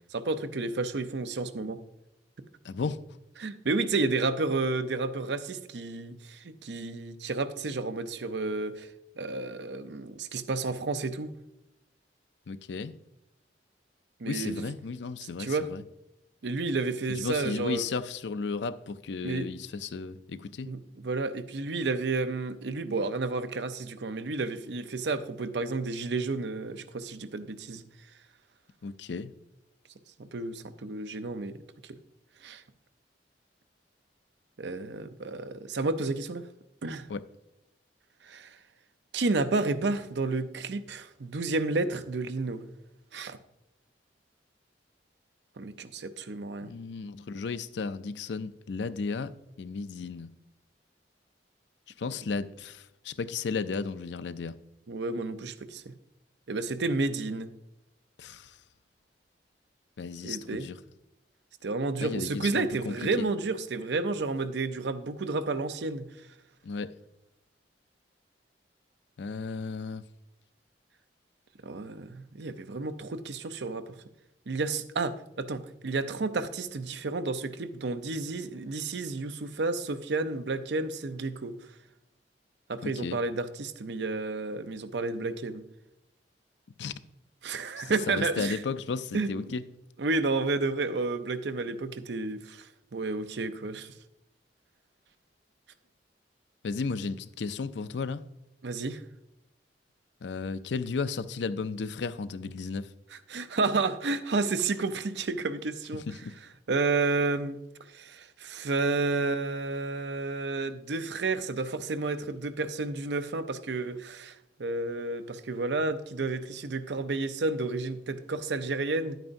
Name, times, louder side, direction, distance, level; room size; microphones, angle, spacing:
voice 1, 0.1-1.8 3.4-8.9 9.2-11.3 14.2-14.6 15.4-15.7 16.4-17.9 19.2-19.5 20.7-27.8 30.3-31.6 32.4-32.6 34.6-36.4 36.8-37.1 38.2-38.6 39.1-42.6 43.1-43.4 45.6-46.7 54.9-55.9 56.5-57.5 60.2-60.7 61.6-66.1 71.6-73.8 74.5-81.6 82.7-85.6 87.4-88.6 89.1-89.3 90.0-92.7 92.9-93.9 98.6-99.0 103.1-106.0 106.7-107.6 107.9-114.3 114.6-119.2, right 3 dB, 70° right, 0.6 m, -31 dB
voice 2, 2.6-3.0 12.5-12.9 14.3-15.8 17.1-20.7 28.8-29.3 37.1-37.2 46.6-50.3 52.0-54.6 58.2-58.5 60.0-60.8 62.0-63.3 66.6-66.9 69.2-70.0 82.8-83.2 86.8-87.0 87.8-89.6 96.6-98.2 100.2-102.9 106.1-106.3, left 4 dB, 75° left, 0.5 m, -34 dB
11.0 x 9.1 x 2.6 m
head